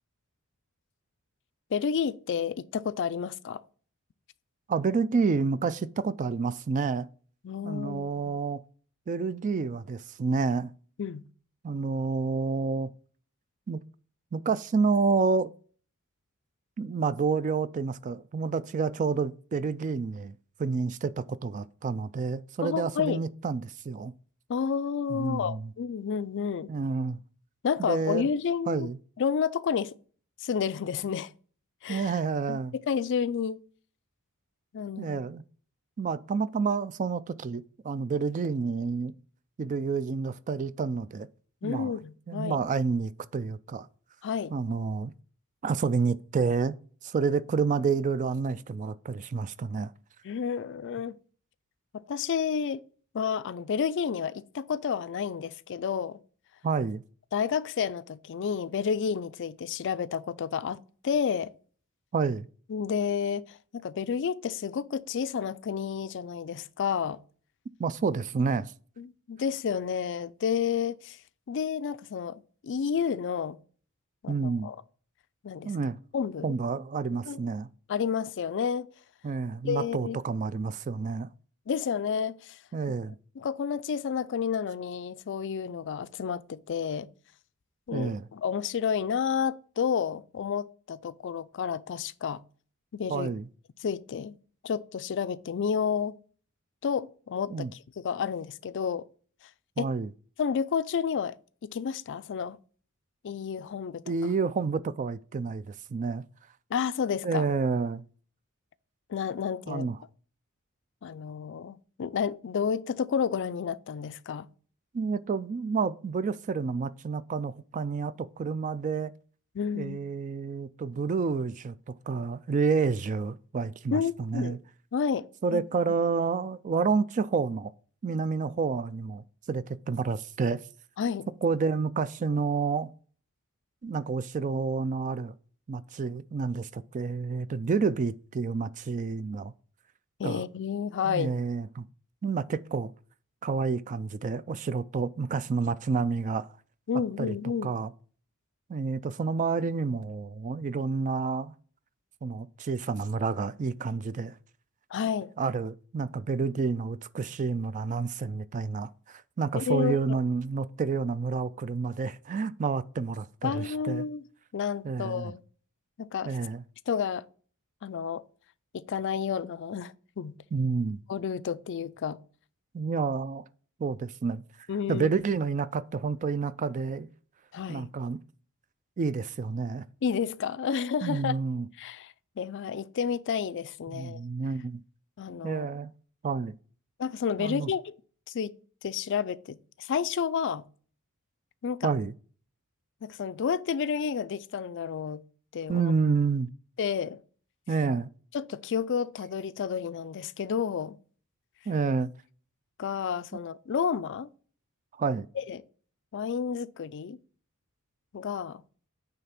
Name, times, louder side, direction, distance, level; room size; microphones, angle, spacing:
voice 1, 1.7-3.6 7.4-8.3 11.0-11.3 22.6-23.2 24.5-26.7 27.6-28.9 29.2-29.9 30.4-31.3 31.8-32.1 32.5-33.6 34.7-35.2 41.6-42.6 44.2-44.5 50.2-51.2 52.1-52.8 53.1-56.2 57.3-60.8 61.0-61.5 62.7-67.2 69.0-71.2 71.5-73.6 74.2-74.8 75.4-75.7 76.1-76.5 77.3-77.4 77.9-78.9 79.6-80.2 81.7-82.6 83.4-87.1 87.9-92.4 92.9-93.3 93.8-94.4 94.6-96.2 96.8-99.1 99.8-99.9 100.4-101.3 101.6-102.6 103.2-104.1 106.7-107.5 109.1-109.9 111.0-114.5 119.5-120.0 123.9-124.6 124.9-125.2 125.5-125.6 131.0-131.3 140.2-141.3 146.9-147.7 154.9-155.3 159.5-160.2 163.4-164.2 164.5-165.4 166.0-166.3 166.9-167.2 167.8-168.2 168.7-170.4 171.1-172.2 174.7-175.1 177.5-177.9 180.0-181.4 181.8-184.2 185.2-185.7 187.0-187.9 188.3-188.5 188.8-190.6 191.6-191.9 193.0-195.2 195.5-195.9 196.8-197.2 198.3-201.0 202.8-204.3 205.4-205.6 206.1-207.2 208.1-208.6, left 7 dB, 55° left, 0.4 m, -30 dB
voice 2, 4.7-7.1 7.6-8.6 9.1-10.7 11.6-12.9 13.7-13.8 14.3-15.5 16.8-24.1 25.1-25.7 26.7-27.2 27.8-28.3 28.7-29.0 31.9-32.7 35.0-35.4 36.0-39.1 39.6-41.3 41.6-41.9 42.3-43.9 44.5-45.1 45.6-46.7 47.0-49.9 56.6-57.0 62.1-62.5 67.8-68.7 74.3-74.7 75.6-76.0 76.4-77.7 79.2-81.3 82.7-83.1 87.9-88.3 93.1-93.5 97.5-97.7 99.8-100.1 104.1-106.2 107.2-108.0 109.7-110.0 114.9-119.1 119.7-124.6 125.4-127.7 128.0-130.6 131.4-132.9 133.8-135.3 135.7-139.5 140.2-140.4 141.1-141.9 142.2-142.9 143.4-146.5 147.2-147.3 147.6-147.9 148.7-151.5 152.2-154.3 155.4-164.0 164.8-165.3 166.3-166.6 170.5-171.0 172.7-173.4 173.8-174.4 174.9-177.1 177.7-178.2 179.0-179.8 181.0-181.7 183.9-184.8 185.4-185.9 186.2-186.5 187.4-187.7 191.8-192.1 195.7-196.5 197.7-198.1 201.7-202.1 205.0-205.3, right 5 dB, 35° right, 0.3 m, -29 dB
9.1 x 3.4 x 5.7 m
head